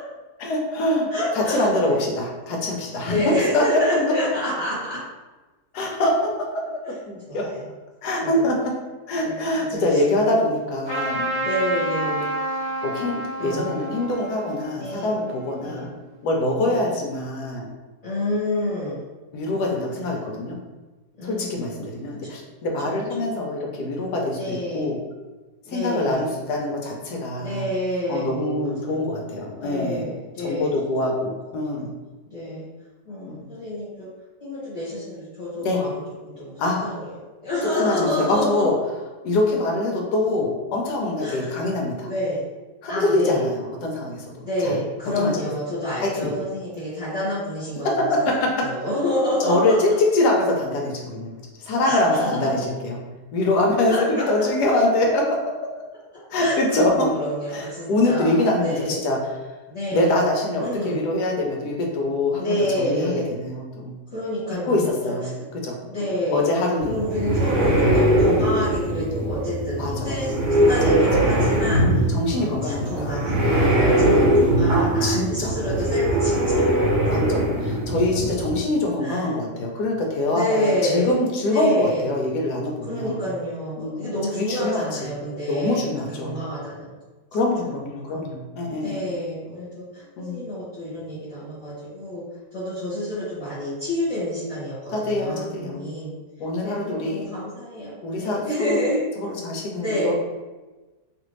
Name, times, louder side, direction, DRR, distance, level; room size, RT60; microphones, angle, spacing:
voice 1, 0.4-1.1 1.3-3.2 3.5-3.6 5.7-7.5 8.0-8.7 9.1-11.3 12.8-15.9 16.2-17.7 19.3-20.6 21.2-25.0 25.7-27.7 28.1-30.1 30.4-31.9 33.3-33.4 35.6-35.8 36.6-36.8 37.8-38.7 39.2-42.1 42.8-44.7 45.2-45.3 46.0-46.3 47.8-48.5 49.4-51.3 51.6-53.0 53.3-55.7 56.3-57.1 57.5-59.2 59.9-63.9 64.7-66.1 66.3-67.0 67.4-67.7 69.8-70.4 70.7-71.4 72.1-73.1 75.0-75.5 77.1-83.2 83.8-84.1 84.3-85.1 85.5-86.4 87.3-89.0 90.2-90.4 94.9-95.8 96.4-97.3 98.0-98.8 99.2-100.1, left 2 dB, 75° left, 0 dB, 1.2 m, -24 dB
voice 2, 1.1-2.0 3.0-5.0 6.9-7.0 7.3-7.6 8.2-8.4 9.2-9.4 9.7-10.3 11.4-12.3 13.4-13.7 14.8-15.1 15.6-15.9 16.6-16.9 18.0-19.0 21.2-21.7 24.4-24.9 25.7-26.3 27.4-28.5 28.8-28.9 29.6-30.7 32.3-32.7 33.0-34.1 34.4-36.0 36.2-37.0 37.4-38.6 41.2-41.6 42.0-42.4 42.9-43.4 44.4-48.3 48.6-49.8 51.8-52.4 53.9-54.3 56.4-59.0 59.7-60.2 60.6-61.0 62.4-63.3 64.1-65.1 65.9-66.4 66.8-76.9 79.0-79.3 80.3-81.1 81.5-82.1 82.9-85.9 86.2-87.0 88.1-88.2 88.8-92.2 92.5-96.1 96.6-99.0 99.8-100.1, left 1 dB, 45° left, -11 dB, 1.3 m, -28 dB
Trumpet, 10.8-15.9, right 1 dB, 20° left, 0.7 m, -29 dB
sound 1, 66.8-78.6, right 1 dB, 65° right, 1.3 m, -21 dB
2.9 x 2.5 x 3.1 m, 1.2 s
omnidirectional pair, 1.7 m